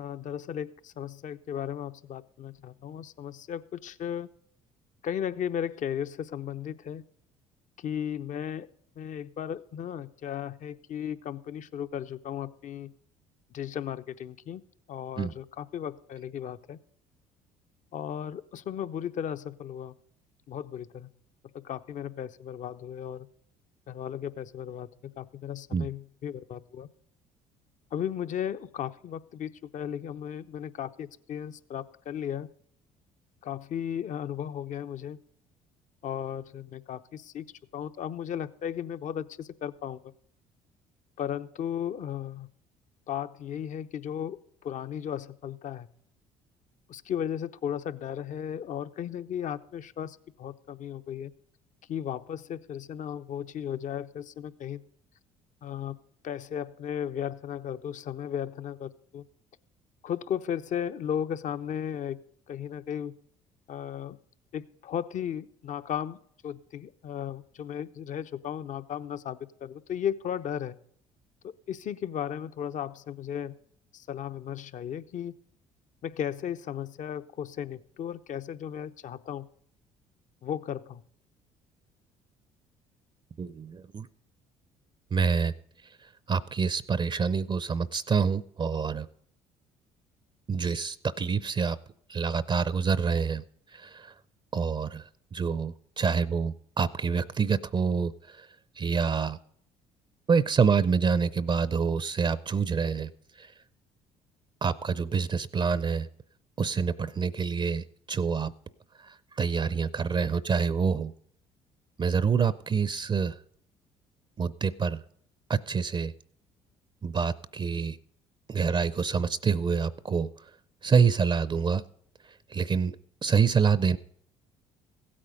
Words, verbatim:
अ, दरअसल एक समस्या के बारे में आपसे बात करना चाह रहा हूँ और समस्या कुछ कहीं न कहीं मेरे करियर से संबंधित है कि मैं मैं एक बार ना क्या है कि कंपनी शुरू कर चुका हूँ अपनी डिजिटल मार्केटिंग की हुँ, और काफ़ी वक़्त पहले की बात है और उसमें मैं बुरी तरह असफल हुआ, बहुत बुरी तरह। मतलब काफ़ी मेरे पैसे बर्बाद हुए और घरवालों के पैसे बर्बाद हुए, काफ़ी मेरा हुँ, समय भी बर्बाद हुआ। अभी मुझे काफ़ी वक़्त बीत चुका है लेकिन अब मैं मैंने काफ़ी एक्सपीरियंस प्राप्त कर लिया, काफ़ी अ, अनुभव हो गया है मुझे और मैं काफ़ी सीख चुका हूँ, तो अब मुझे लगता है कि मैं बहुत अच्छे से कर पाऊँगा। परंतु अ, बात यही है कि जो पुरानी जो असफलता है, उसकी वज़ह से थोड़ा-सा डर है और कहीं न कहीं आत्मविश्वास की बहुत कमी हो गई है कि वापस से फिर से ना वो चीज़ हो जाए, फिर से मैं कहीं अ, पैसे अपने व्यर्थ ना कर दूँ, समय व्यर्थ ना कर दूँ। खुद को फिर से लोगों के सामने कहीं न कहीं अ, एक बहुत ही नाकाम जो दि अ, जो मैं रह चुका हूँ, नाकाम ना साबित कर दूँ, तो ये एक थोड़ा डर है। तो इसी के बारे में थोड़ा-सा आपसे मुझे सलाह-विमर्श चाहिए कि मैं कैसे इस समस्या को से निपटूँ और कैसे जो मैं चाहता हूँ, वो कर पाऊँ? जी, ज़रूर। मैं आपकी इस परेशानी को समझता हूँ और जो इस तकलीफ़ से आप लगातार गुज़र रहे हैं और जो चाहे वो आपके व्यक्तिगत हो या वो एक समाज में जाने के बाद हो, उससे आप जूझ रहे हैं। आपका जो बिज़नेस प्लान है, उससे निपटने के लिए जो आप तैयारियाँ कर रहे हो, चाहे वो हो, मैं ज़रूर आपकी इस मुद्दे पर अच्छे से बात की गहराई को समझते हुए आपको सही सलाह दूँगा। लेकिन सही सलाह देने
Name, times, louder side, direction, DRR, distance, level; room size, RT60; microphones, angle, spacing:
voice 1, 0.0-4.3 5.0-7.0 7.8-8.7 9.0-12.9 13.5-14.6 14.9-16.8 17.9-19.9 20.5-21.1 21.5-23.3 23.9-24.9 25.2-26.9 27.9-32.5 33.4-35.2 36.0-37.5 37.7-40.0 41.2-42.5 43.1-44.4 44.6-45.9 46.9-51.3 51.9-54.8 55.6-55.9 56.2-59.2 60.0-62.2 62.5-63.1 63.7-64.2 64.5-66.2 66.4-70.8 71.4-73.5 73.9-75.3 76.0-79.5 80.4-81.0, left 9 dB, 50° left, 12 dB, 0.8 m, -35 dB
voice 2, 83.4-84.1 85.1-85.5 86.3-89.1 90.5-91.8 92.1-93.4 93.7-94.1 94.5-95.0 95.3-98.5 98.8-99.4 100.3-103.1 103.4-103.5 104.6-106.1 106.6-108.5 109.0-111.1 112.0-113.4 114.4-115.0 115.5-116.1 117.0-118.0 118.5-120.5 120.8-121.8 122.5-123.0 123.2-124.0, right 5 dB, 30° right, 18 dB, 0.6 m, -27 dB
16.0 x 8.7 x 5.2 m, 0.65 s
hypercardioid pair, 60°, 16 cm